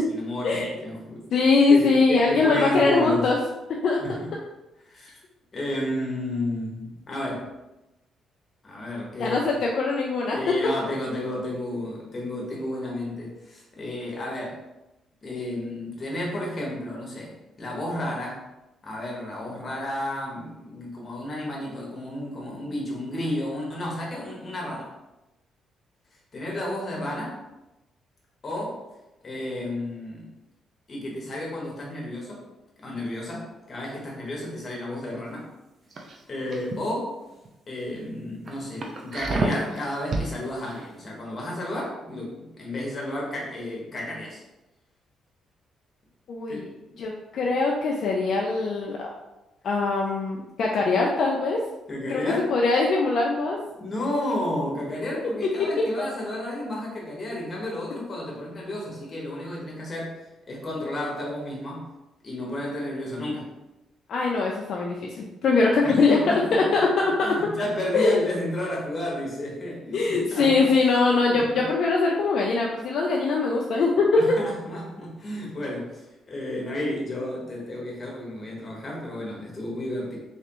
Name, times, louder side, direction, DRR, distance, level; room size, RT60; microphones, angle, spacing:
voice 1, 0.0-1.3 1.7-3.3 4.0-4.3 4.8-5.2 5.5-7.6 8.6-9.4 10.4-14.6 15.2-18.4 18.8-24.9 26.3-27.4 28.4-28.8 29.2-30.3 30.9-32.4 32.8-35.5 36.3-37.2 37.7-44.4 46.5-46.6 46.9-47.0 51.9-52.5 53.8-60.2 60.5-61.9 62.2-63.5 65.8-66.6 67.2-70.7 71.3-71.7 74.2-80.2, left 1 dB, 35° left, -2 dB, 1.3 m, -32 dB
voice 2, 1.3-3.4 3.8-4.0 9.2-10.4 46.3-46.7 47.0-48.9 49.6-51.6 52.1-53.6 64.1-66.2 66.5-66.9 67.2-67.3 67.9-68.2 69.9-74.1, left 3 dB, 65° left, -2 dB, 0.5 m, -22 dB
sound 1, 35.9-36.8 37.2-37.5 37.9-38.0 38.5-40.3 40.7-40.8, right 3 dB, 50° right, 0.6 m, -29 dB
3.3 x 3.2 x 3.0 m, 0.99 s
cardioid pair, 90°, 0 cm